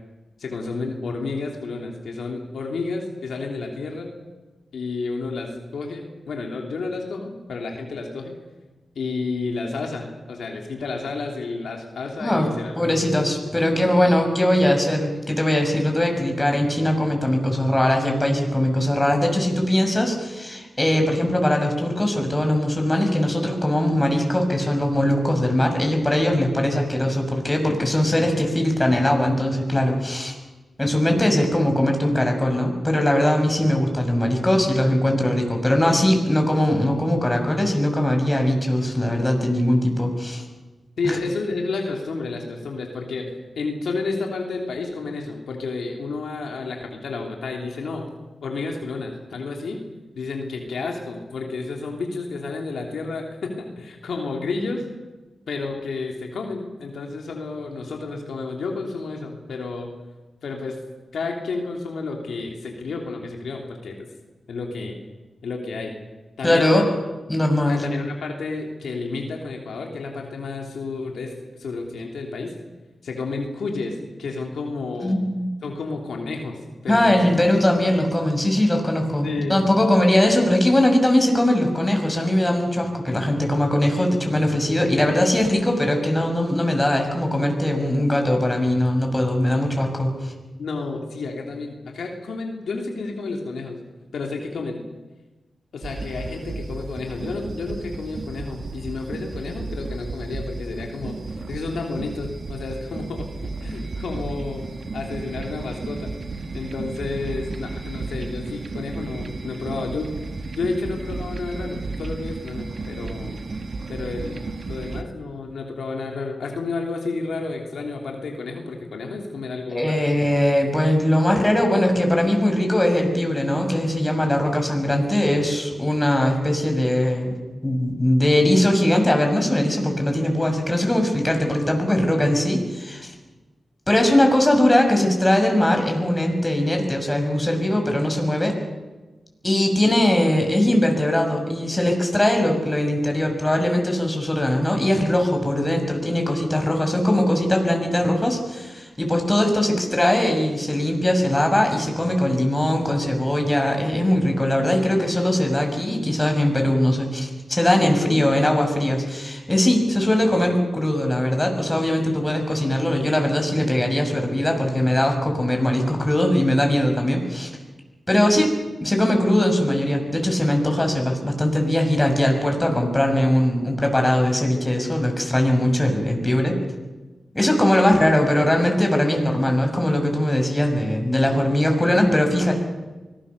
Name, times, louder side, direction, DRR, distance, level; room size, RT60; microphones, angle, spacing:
voice 1, 0.4-4.1 4.7-8.3 8.9-12.7 41.0-48.1 48.4-49.8 50.1-54.8 55.5-59.9 60.4-60.8 61.1-64.1 64.5-64.9 65.4-65.9 66.4-66.9 67.7-71.3 71.6-72.5 73.0-75.3 75.6-77.3 79.2-79.6 90.6-93.8 94.1-94.8 95.7-101.2 101.5-104.7 104.9-106.1 106.5-110.1 110.6-113.4 113.9-120.1 139.8-139.9 157.8-158.3, left 3 dB, 85° left, 1 dB, 3.0 m, -31 dB
voice 2, 12.8-30.3 30.8-40.4 66.4-66.8 67.3-67.8 75.0-75.5 76.9-90.3 119.7-127.4 127.6-133.1 133.9-138.5 139.4-167.5 168.1-168.5 168.8-176.6 177.3-182.5, left 1 dB, 20° left, 3 dB, 6.4 m, -20 dB
sound 1, 95.8-115.0, right 3 dB, 60° right, 1.8 m, -33 dB
24.5 x 19.0 x 6.9 m, 1.2 s
cardioid pair, 50°, 0 cm